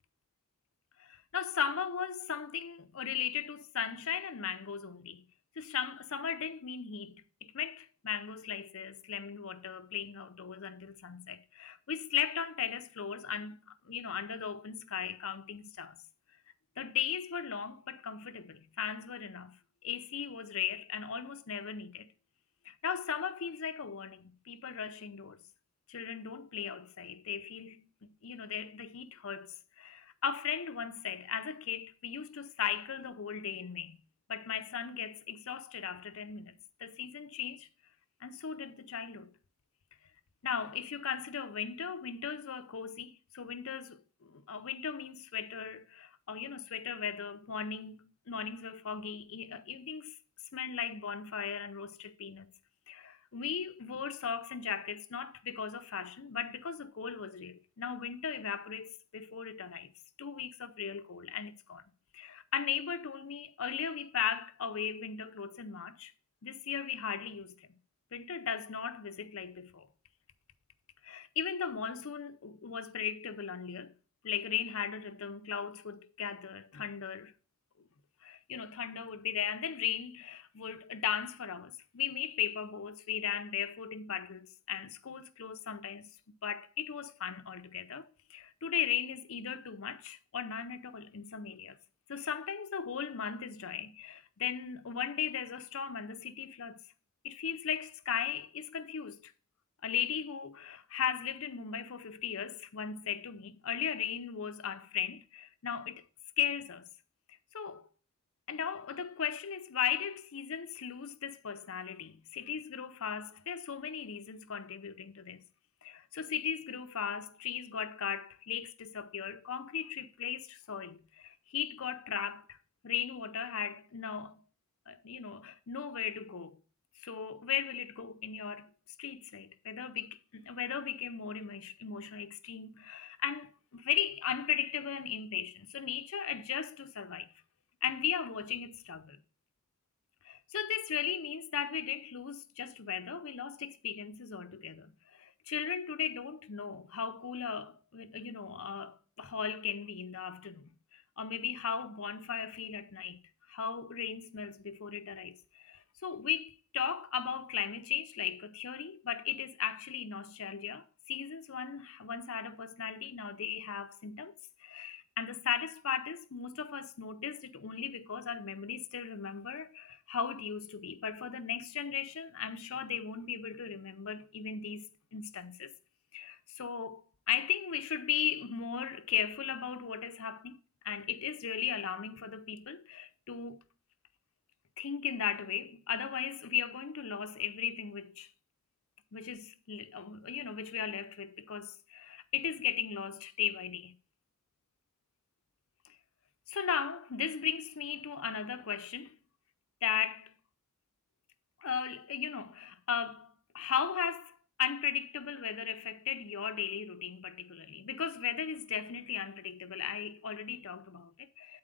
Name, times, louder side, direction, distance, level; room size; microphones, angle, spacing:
voice 1, 1.0-5.2 5.6-16.0 16.8-19.6 19.8-22.1 22.7-25.4 25.9-27.9 28.2-34.0 34.3-36.5 36.8-37.7 38.2-39.3 40.4-50.2 50.5-52.5 52.9-59.9 60.2-61.8 62.1-66.1 66.4-67.7 68.1-69.9 71.0-73.9 74.2-77.3 78.2-86.1 86.4-91.8 92.1-96.8 97.2-99.3 99.8-106.0 106.4-106.9 107.5-107.9 108.5-115.4 115.8-122.6 122.8-124.4 124.9-126.6 127.0-128.7 129.0-137.3 137.8-139.2 140.2-153.2 153.5-164.3 164.6-175.7 176.1-180.6 180.8-183.6 184.8-188.3 189.1-193.9 196.5-199.2 199.8-200.4 201.6-203.3 203.5-211.6, left 8 dB, 65° left, 0.6 m, -37 dB
8.7 x 4.2 x 3.7 m
head